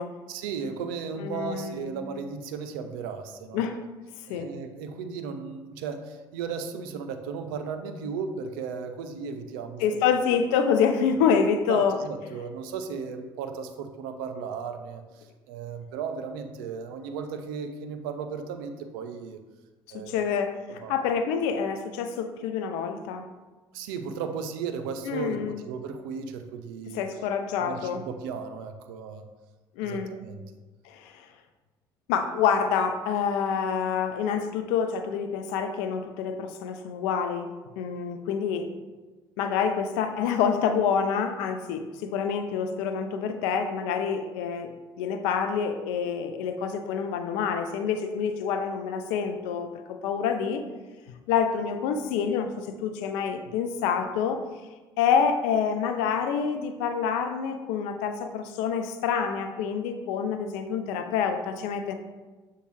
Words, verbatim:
Sì, è come un po' se la maledizione si avverasse, no, Sì. ehm, e quindi non ceh, io adesso mi sono detto: "Non parlarne più perché così Sì, evitiamo" sto zitto così almeno Esatto, evito esatto. Non so se porta sfortuna parlarne, ehm, però veramente ogni volta che che ne parlo apertamente poi, ehm, Succede finisce ah, male. perché quindi è successo più di una volta? Sì, purtroppo sì, ed è questo il Mh. motivo per cui cerco Ti sei di andarci un po' scoraggiato. piano, ecco, Mh. esattamente. Ma guarda, ehm, innanzitutto, ceh, tu devi pensare che non tutte le persone sono uguali, mhmm, quindi magari questa è la volta buona, anzi sicuramente io lo spero tanto per te, che magari, ehm, gliene parli e e le cose poi non vanno male. Se invece tu dici: "Guarda io non me la sento perché ho paura di" l'altro mio consiglio, non so se tu ci hai mai pensato, è, ehm, magari di parlarne con una terza persona estranea, quindi con ad esempio un terapeuta. Ci hai mai pe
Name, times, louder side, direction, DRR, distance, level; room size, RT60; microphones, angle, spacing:
voice 1, 0.3-3.6 4.3-9.8 10.2-10.4 11.7-19.4 19.9-20.3 20.7-20.9 23.7-27.1 27.6-29.2 29.8-30.4, right 6 dB, 75° right, 8 dB, 0.4 m, -35 dB
voice 2, 1.2-1.9 3.5-3.8 4.3-4.5 9.8-12.0 19.9-23.3 25.1-25.6 26.9-28.0 29.8-30.1 30.8-31.3 32.1-37.5 37.8-38.7 39.4-50.6 51.3-54.4 55.0-61.9, left 7 dB, 70° left, 7 dB, 0.4 m, -27 dB
6.5 x 2.3 x 3.1 m, 1.2 s
hypercardioid pair, 55°, 12 cm